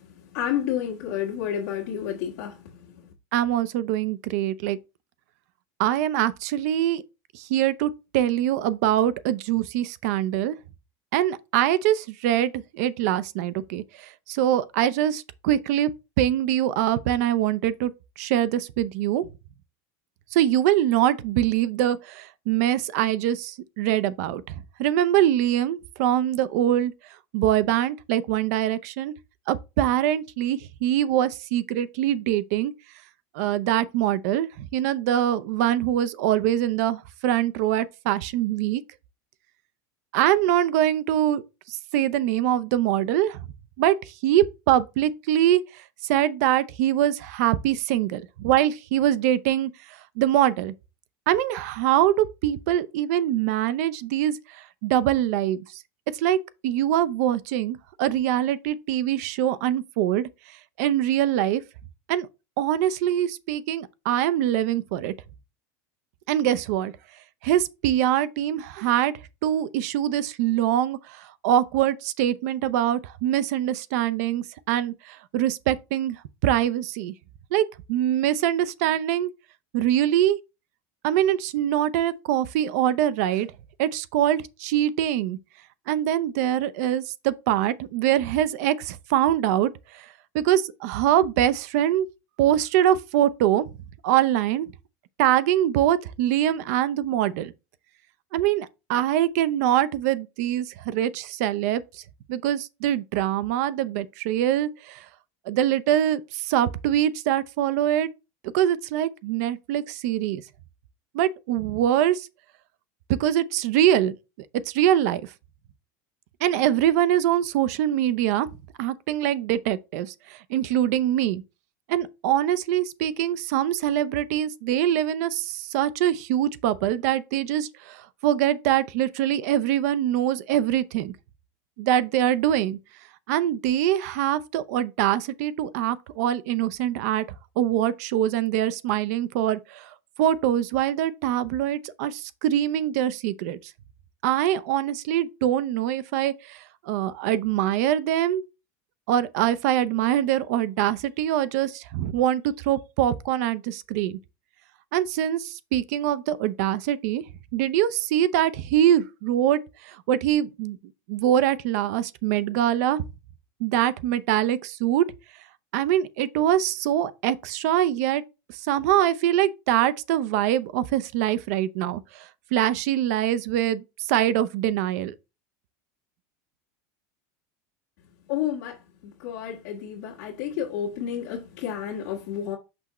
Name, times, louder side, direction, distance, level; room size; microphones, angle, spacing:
voice 1, 0.3-2.6 178.3-178.8 179.2-182.6, left 10 dB, 70° left, 1.5 m, -30 dB
voice 2, 3.3-4.8 5.8-7.0 7.3-10.6 11.1-15.9 16.2-17.9 18.2-19.3 20.3-26.9 27.3-29.1 29.5-32.7 33.3-38.8 40.1-41.4 41.7-43.4 43.8-44.0 44.2-45.6 46.0-50.7 51.3-55.8 56.1-56.4 56.6-60.3 60.8-61.6 62.1-62.3 62.6-65.1 66.3-66.9 67.4-69.1 69.4-77.1 77.5-79.3 79.7-80.4 81.0-83.5 83.8-85.4 85.9-90.1 90.3-92.1 92.4-93.7 94.0-94.7 95.2-97.5 98.3-101.8 102.3-105.1 105.5-108.1 108.5-110.4 111.1-112.3 113.1-114.2 114.7-115.3 116.4-118.5 118.8-120.1 120.5-121.4 121.9-131.1 131.8-132.8 133.3-137.2 137.6-139.9 140.2-143.6 144.2-148.4 149.1-154.2 154.9-157.2 157.5-160.8 161.1-163.0 163.6-165.1 165.7-168.2 168.6-175.1, right 12 dB, 65° right, 0.6 m, -23 dB
6.1 x 5.6 x 3.0 m
supercardioid pair, 160°, 9 cm